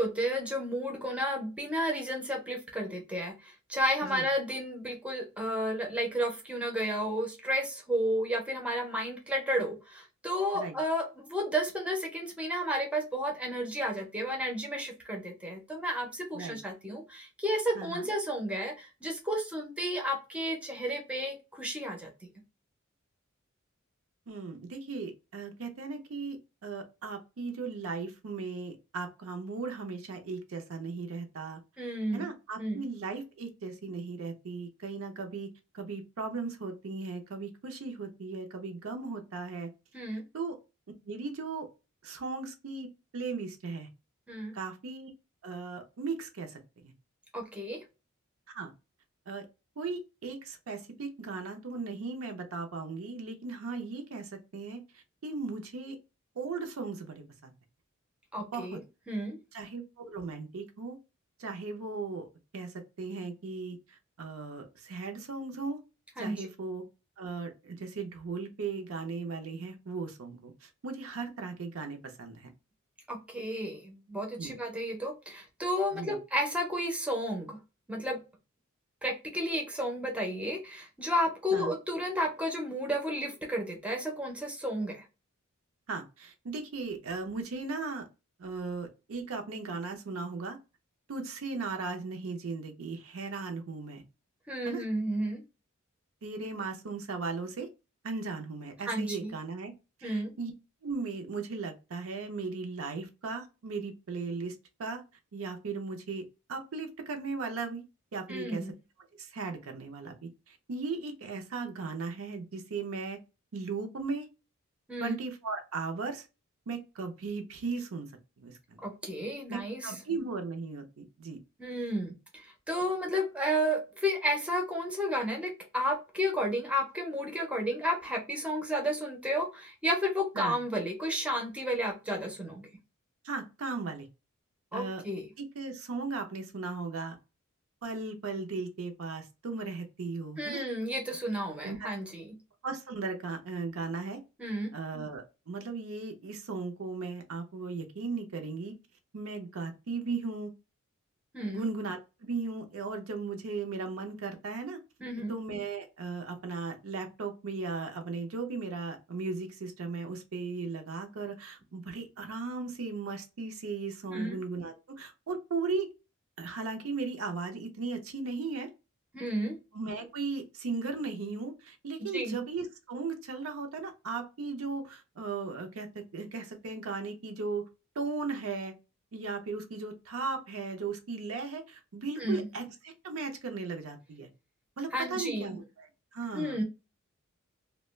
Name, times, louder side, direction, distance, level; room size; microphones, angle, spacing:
voice 1, 0.0-22.1 31.8-32.3 32.6-32.8 39.9-40.2 44.3-44.5 47.3-47.8 58.3-58.8 59.1-59.4 66.2-66.5 73.1-77.6 77.9-78.2 79.0-85.0 94.5-95.4 98.9-99.3 100.0-100.3 108.3-108.7 114.9-115.2 118.8-119.9 121.6-132.7 134.7-135.3 140.4-142.4 144.4-144.7 151.3-151.6 155.0-155.3 164.1-164.4 169.1-169.6 172.0-172.4 182.2-182.5 184.9-185.6 186.3-186.6, equal, 5° right, 0.5 m, -32 dB
voice 2, 17.7-18.1 24.3-31.6 32.1-39.7 40.1-40.6 41.1-41.7 42.0-43.9 44.5-45.1 45.4-46.9 48.5-48.7 49.3-49.5 49.8-56.0 56.4-57.5 58.4-58.8 59.5-61.0 61.4-62.3 62.5-65.8 66.2-66.8 67.2-72.5 74.4-74.5 75.9-76.2 81.5-81.7 85.9-88.1 88.4-90.6 91.1-94.0 94.7-94.9 96.2-97.7 98.0-99.7 100.0-100.5 100.8-105.0 105.3-107.8 108.1-108.6 109.2-113.2 113.5-114.3 115.0-116.3 116.7-118.1 118.4-118.8 119.5-121.4 130.3-130.6 133.2-134.1 134.7-135.0 135.4-137.2 137.8-140.6 141.6-141.9 142.6-144.2 144.7-148.7 149.1-150.5 151.5-154.8 155.3-165.9 166.4-168.7 169.7-177.7 178.0-178.7 179.1-184.3 184.8-186.6, right 4 dB, 70° right, 0.5 m, -37 dB
2.3 x 2.1 x 3.0 m
head